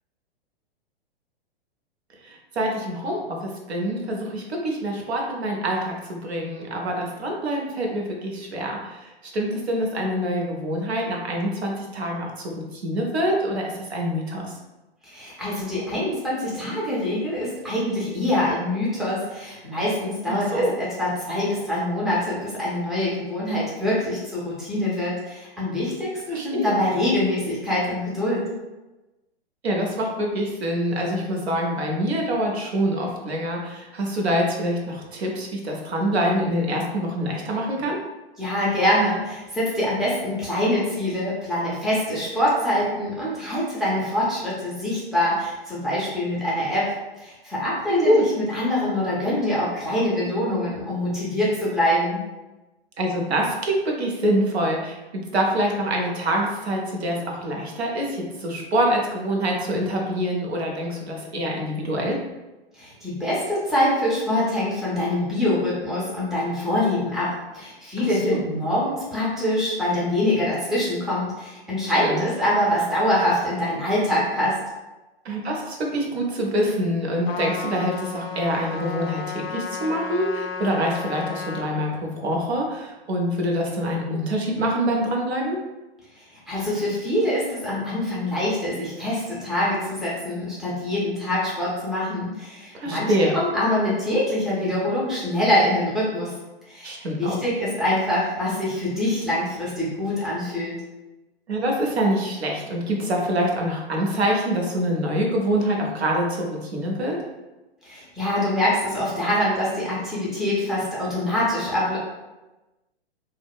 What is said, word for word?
Seit ich im Homeoffice bin, versuche ich wirklich mehr Sport in meinen Alltag zu bringen, aber das Dranbleiben fällt mir wirklich schwer. Stimmt es denn, dass eine neue Gewohnheit nach einundzwanzig Tagen auch zur Routine wird oder ist es ein Mythos? Also die einundzwanzig-Tage-Regel ist eigentlich eher ein Mythos. Meistens Ach dauert es so. etwa zwei bis drei Monate, bis eine neue Gewohnheit wirklich zur Routine wird. Am wichtigsten sind Verstehe. dabei Regelmäßigkeit und Geduld. Ja, das macht wirklich Sinn. Also ich muss sagen, bei mir dauert schon oft länger. Hast du da jetzt vielleicht noch Tipps, wie ich das Dranbleiben in den ersten Wochen leichter machen kann? Ja, gerne. Setz dir am besten kleine Ziele, plane feste Sportzeiten und halte deine Fortschritte sichtbar, zum Beispiel mit einer App. Verabrede Gut. dich mit anderen oder gönn dir auch kleine Belohnungen, um motiviert zu bleiben. Also das klingt wirklich sinnvoll. Gibt es da vielleicht noch eine Tageszeit, zu der es auch leichter ist, jetzt so Sport als Gewohnheit zu etablieren oder denkst du das eher individuell? Die beste Zeit für Sport hängt von deinem Biorhythmus und deinen Vorlieben ab. Ach Viele so. finden morgens praktisch, weil dann weniger dazwischen kommt. Entscheidend ist aber, was dauerhaft in deinen Alltag passt. Das ist wirklich gut zu wissen. Und denkst du, da hilft es auch eher, eine Gewohnheit täglich zu machen? Oder reicht vielleicht auch so dreimal pro Woche? Und würde das dann einen Unterschied machen beim Dranbleiben? Also für viele ist es am Anfang leichter, sich feste Tage zu setzen, statt jeden Tag Sport zu machen. Manche Verstehe. kommen aber mit täglicher Wiederholung schneller in den Rhythmus. Stimmt auch. Wichtig ist einfach, was sich für dich langfristig gut anfühlt. Ja, das ist ja nicht schlecht. Und gibt es da vielleicht auch noch Anzeichen, dass so eine neue Gewohnheit auch gerade zur Routine wird? Ja, du merkst es oft daran, dass die Aktivität fast automatisch abläuft.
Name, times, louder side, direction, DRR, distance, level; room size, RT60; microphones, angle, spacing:
voice 1, 2.2-14.6 20.3-20.7 26.3-26.8 29.6-38.0 47.9-48.2 53.0-62.2 68.0-68.4 72.0-72.2 75.2-85.6 92.7-93.4 96.8-97.4 101.5-107.2, equal, 85° right, 0 dB, 0.7 m, -25 dB
voice 2, 15.0-28.4 38.4-52.2 62.8-74.6 86.5-96.3 96.7-100.8 107.8-112.0, left 1 dB, ahead, -8 dB, 0.4 m, -24 dB
Trumpet, 77.2-81.7, left 5 dB, 70° left, 0.5 m, -33 dB
2.8 x 2.0 x 2.3 m, 1.1 s
hypercardioid pair, 115°, 31 cm